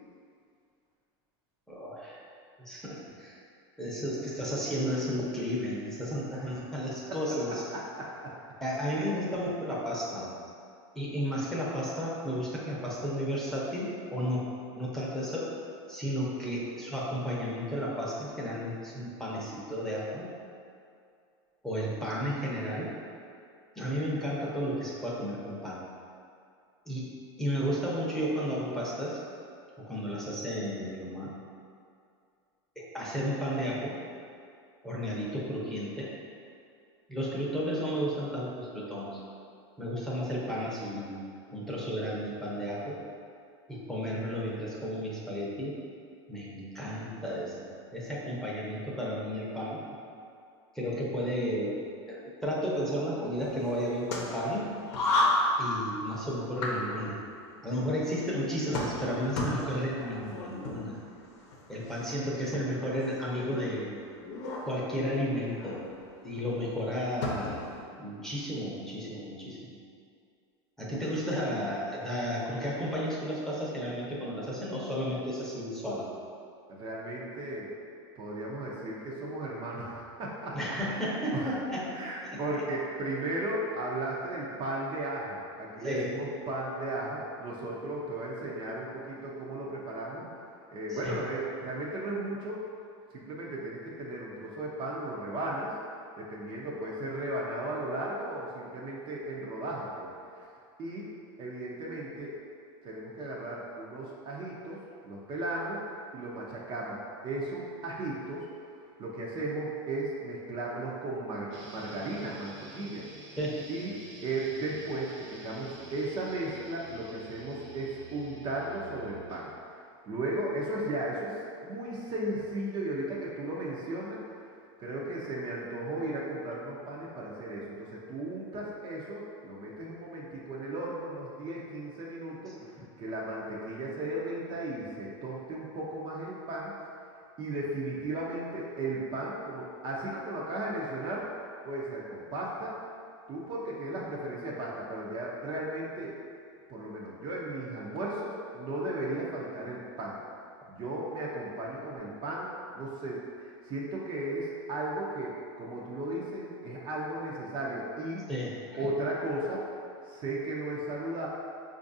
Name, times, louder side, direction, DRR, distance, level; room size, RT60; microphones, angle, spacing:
voice 1, 1.7-2.2 2.6-3.4 3.8-7.7 8.6-10.3 10.9-14.4 14.7-15.5 15.9-20.3 21.6-22.9 23.8-25.8 26.9-27.1 27.4-29.2 29.8-31.3 32.8-33.9 34.8-36.1 37.1-39.2 39.8-41.2 41.5-43.0 43.7-45.8 46.3-49.8 50.7-51.8 52.1-54.7 55.6-57.2 57.6-61.0 61.7-63.9 64.6-65.8 66.2-67.7 68.0-69.7 70.8-76.1 80.5-81.9 85.8-86.1 90.9-91.2 113.4-113.6 132.5-132.6 158.3-158.9, equal, 5° left, -7 dB, 0.7 m, -33 dB
voice 2, 6.3-6.8 7.7-8.3 76.7-77.7 78.2-80.6 80.9-81.5 81.9-90.3 90.7-92.6 93.1-95.7 96.2-100.5 100.8-101.1 101.4-102.3 102.8-104.8 105.0-105.8 106.1-107.0 107.2-108.5 109.0-113.0 113.7-113.9 114.2-119.8 120.0-124.5 124.8-136.7 137.4-141.3 141.6-142.7 143.3-146.1 146.7-150.2 150.7-158.2 158.8-159.6 160.0-161.3, right 1 dB, 35° right, -4 dB, 0.5 m, -35 dB
sound 1, 53.3-67.8, left 1 dB, 70° left, 0.7 m, -34 dB
sound 2, 111.5-119.5, right 2 dB, 85° right, 1.0 m, -49 dB
4.5 x 2.4 x 2.6 m, 2.4 s
supercardioid pair, 120°, 15 cm